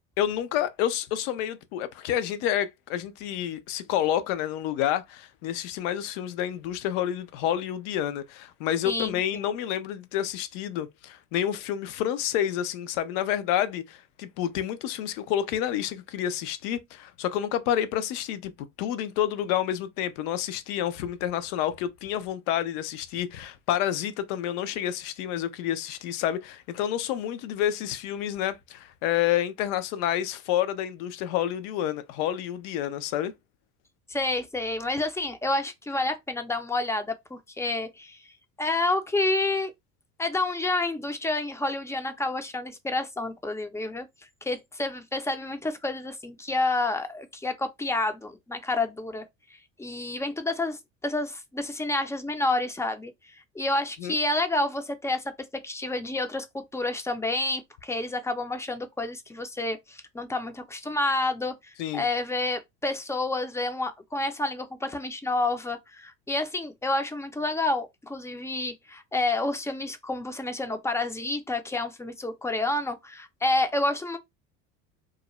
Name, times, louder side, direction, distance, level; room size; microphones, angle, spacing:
voice 1, 0.2-33.3 54.0-54.2 61.8-62.0, left 11 dB, 70° left, 0.6 m, -29 dB
voice 2, 8.8-9.5 34.1-38.3 38.6-39.7 40.2-44.1 44.4-74.2, left 2 dB, 10° left, 0.4 m, -29 dB
2.5 x 2.0 x 2.9 m
hypercardioid pair, 80°, 37 cm